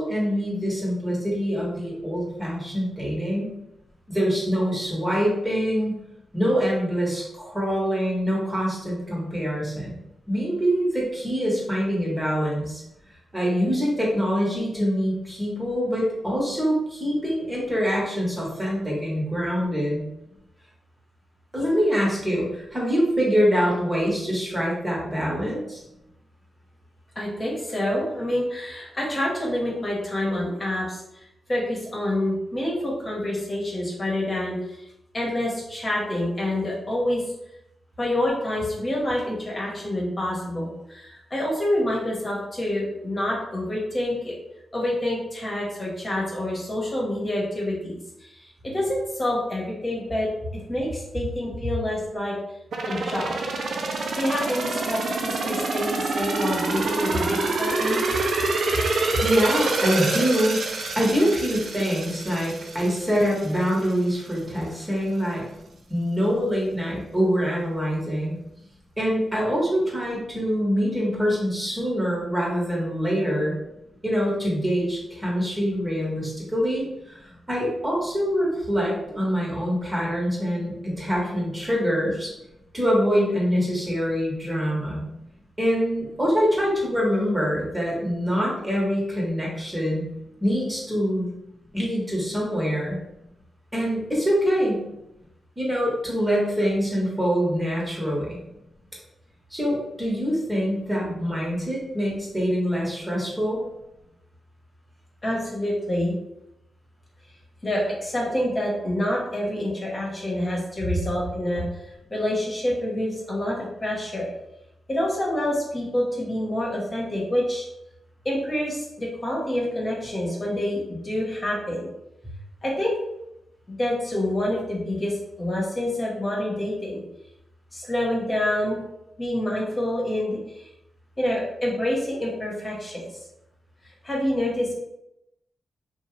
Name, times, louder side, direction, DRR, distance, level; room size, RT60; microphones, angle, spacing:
voice 1, 0.0-3.5 4.1-6.0 6.3-10.0 10.3-12.8 13.3-20.0 21.5-25.8 58.7-65.5 65.9-68.4 69.0-73.6 74.0-77.2 77.5-82.3 82.7-85.1 85.6-90.1 90.4-91.3 91.7-93.0 93.7-94.8 95.6-98.4 99.5-103.6, equal, 20° right, -4 dB, 1.3 m, -25 dB
voice 2, 27.1-31.0 31.5-34.6 35.1-37.2 38.0-44.3 44.7-48.0 48.6-50.3 50.7-52.3 52.9-53.4 54.1-58.3 105.2-106.1 107.6-111.6 112.1-114.3 114.9-117.7 118.2-121.9 122.6-122.9 123.8-125.1 125.4-127.0 127.7-128.8 129.2-130.7 131.2-133.0 134.0-134.7, left 1 dB, 35° left, -4 dB, 1.2 m, -27 dB
sound 1, 52.7-63.5 63.8-63.9, right 3 dB, 70° right, 0.4 m, -27 dB
2.7 x 2.3 x 3.1 m, 0.86 s
supercardioid pair, 45°, 0 cm